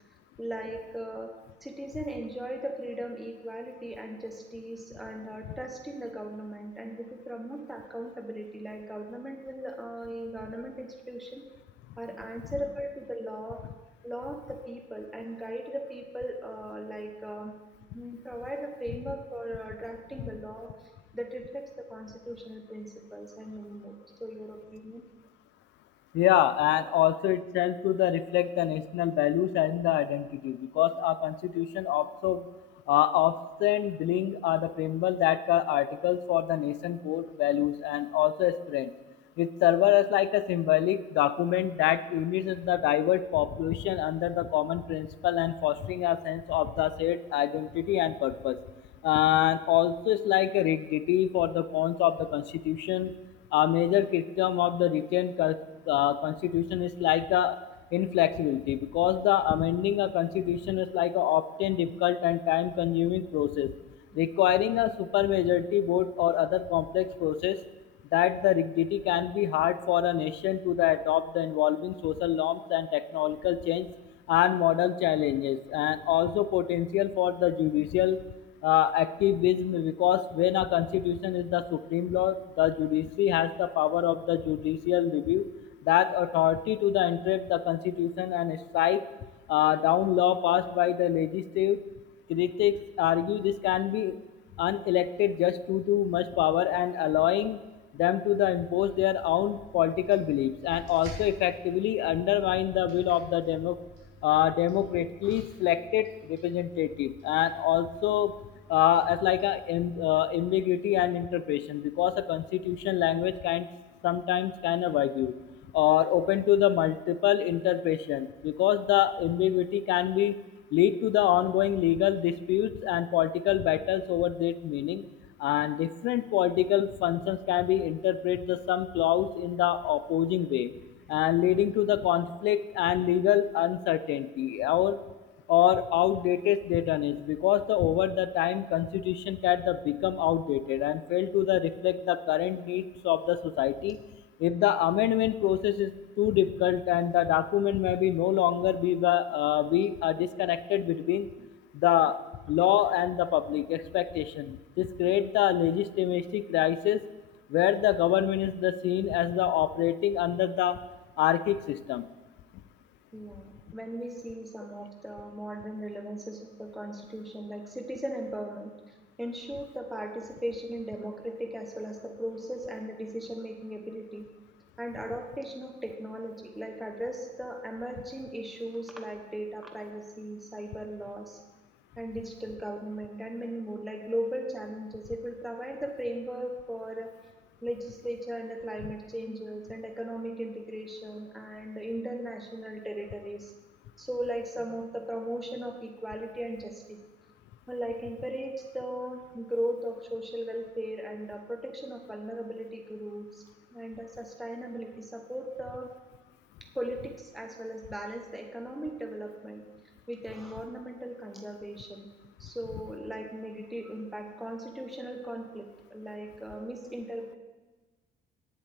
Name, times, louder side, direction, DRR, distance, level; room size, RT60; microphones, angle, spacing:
voice 1, 0.4-1.3 1.6-11.4 12.0-13.7 14.0-17.5 17.9-20.7 21.1-25.0 26.8-27.0 105.2-105.4 163.1-174.2 174.8-181.4 182.0-187.1 187.6-193.5 194.0-197.0 197.7-203.4 203.7-205.9 206.7-209.6 210.1-212.1 212.4-217.4, equal, ahead, 2 dB, 0.9 m, -38 dB
voice 2, 26.1-32.5 32.9-38.9 39.4-48.6 49.0-53.2 53.5-55.6 55.9-57.6 57.9-63.7 64.1-67.6 68.1-73.9 74.3-78.2 78.6-85.5 85.8-89.0 89.5-91.8 92.3-94.2 94.6-97.6 97.9-103.8 104.2-108.3 108.7-113.7 114.0-115.3 115.7-120.4 120.7-125.1 125.4-130.7 131.1-135.0 135.5-144.0 144.4-151.3 151.7-152.2 152.5-157.0 157.5-160.8 161.2-162.1, left 13 dB, 80° left, 16 dB, 0.5 m, -26 dB
sound 1, 98.2-110.4, right 1 dB, 70° right, 4.1 m, -50 dB
18.0 x 7.1 x 3.4 m, 1.2 s
cardioid pair, 130°, 18 cm